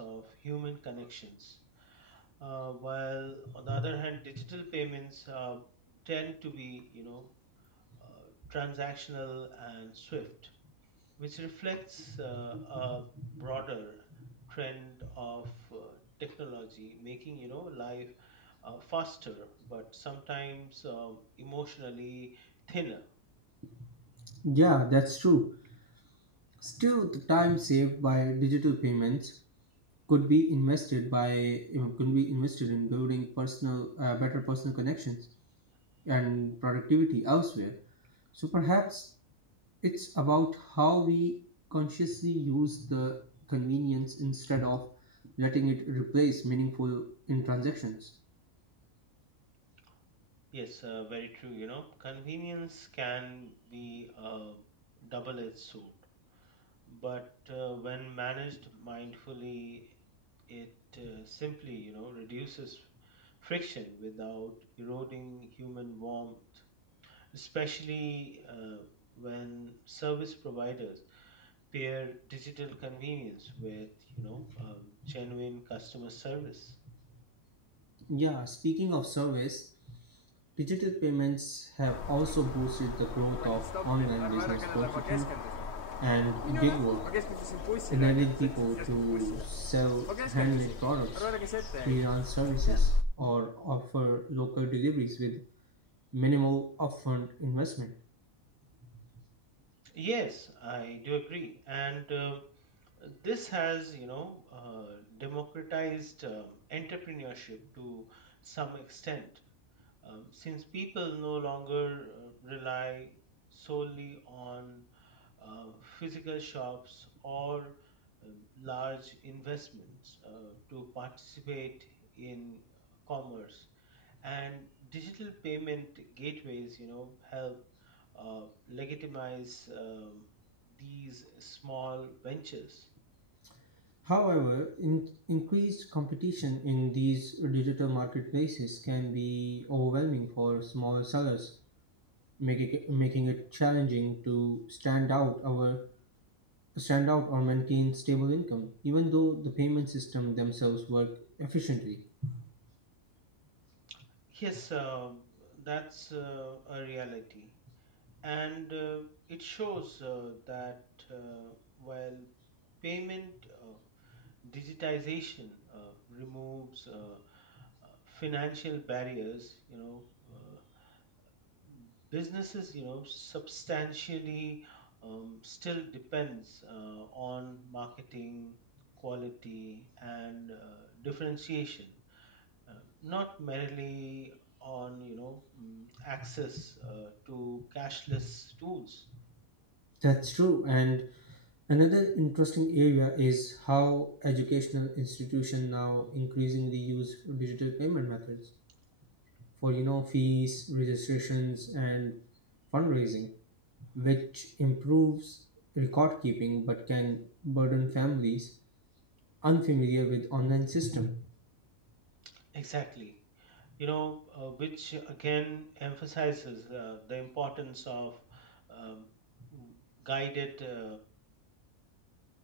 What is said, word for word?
of human connections. Uh, while on the other hand, digital payments uh, tend to be, you know, uh, transactional and swift, which reflects uh, a broader trend of uh, technology making, you know, life uh, faster, but sometimes um, emotionally thinner. Yeah, that's true. Still, the time saved by digital payments could be invested by you know, could be invested in building personal uh, better personal connections and productivity elsewhere. So perhaps it's about how we consciously use the convenience instead of letting it replace meaningful in transactions. Yes, uh, very true. You know, convenience can be a double-edged sword, but uh, when managed mindfully, it uh, simply, you know, reduces friction without eroding human warmth, especially uh, when service providers pair digital convenience with, you know, um, genuine customer service. Yeah, speaking of service, digital payments have also boosted the growth Vai, of stop online prima, guarda business che non la può purchasing and gig work, ma che scusi, in poesia, enabling people to sell ma che handmade scusi, products, guarda che sette, freelance services, or offer local deliveries with minimal upfront investment. Yes, I do agree. And uh, this has, you know, uh, democratized um, entrepreneurship to some extent, um, since people no longer uh, rely solely on uh, physical shops or um, large investments uh, to participate in commerce. And digital payment gateways, you know, help uh, legitimize um, these small ventures. However, in, increased competition in these digital marketplaces can be overwhelming for small sellers, making it, making it challenging to stand out our stand out or maintain stable income, even though the payment system themselves work efficiently. Yes, um that's uh, a reality. And uh, it shows uh, that uh, while payment uh, digitization uh, removes uh, uh, financial barriers, you know, uh, businesses, you know, substantially um, still depends uh, on marketing, quality, and uh, differentiation, uh, not merely on, you know, mm, access uh, to cashless tools. That's true. And another interesting area is how educational institutions now increasingly use digital payment methods for you know fees, registrations, and fundraising, which improves record keeping but can burden families unfamiliar with online system. Exactly. You know, uh, which again emphasizes uh, the importance of um, guided uh,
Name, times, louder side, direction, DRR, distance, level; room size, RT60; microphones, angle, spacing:
voice 1, 0.0-5.6 6.1-7.3 8.0-10.5 11.2-13.0 13.4-14.0 14.5-23.0 50.5-54.6 55.0-55.9 56.4-56.6 56.9-59.9 60.5-60.7 60.9-64.5 64.8-66.6 67.0-68.8 69.2-73.9 74.2-76.8 99.9-102.4 103.0-109.3 110.0-113.1 113.5-117.9 118.2-121.9 122.2-122.6 123.1-127.6 127.8-130.2 130.8-132.9 153.9-154.0 154.3-157.5 158.2-160.7 161.0-162.3 162.8-171.0 171.7-178.5 179.0-184.4 184.6-189.0 212.5-213.1 213.4-219.1 219.5-221.0, right 5 dB, 75° right, 6 dB, 1.7 m, -40 dB
voice 2, 24.2-25.5 26.6-29.3 30.1-35.2 36.1-37.7 38.3-39.1 39.8-41.3 41.7-43.1 43.5-44.8 45.4-48.1 74.2-74.7 75.1-75.2 78.1-79.6 80.6-85.3 86.0-87.0 87.9-91.3 91.8-92.9 93.2-95.3 96.1-97.9 134.0-135.0 135.3-141.5 142.4-145.8 146.8-151.1 151.4-152.3 190.0-191.4 191.7-198.4 199.6-202.1 202.7-203.3 203.9-205.4 205.7-208.5 209.4-211.1, right 1 dB, 20° right, 3 dB, 0.8 m, -29 dB
sound 1, 81.8-93.0, left 4 dB, 55° left, 1.0 m, -34 dB
15.5 x 8.0 x 4.2 m, 0.42 s
omnidirectional pair, 1.5 m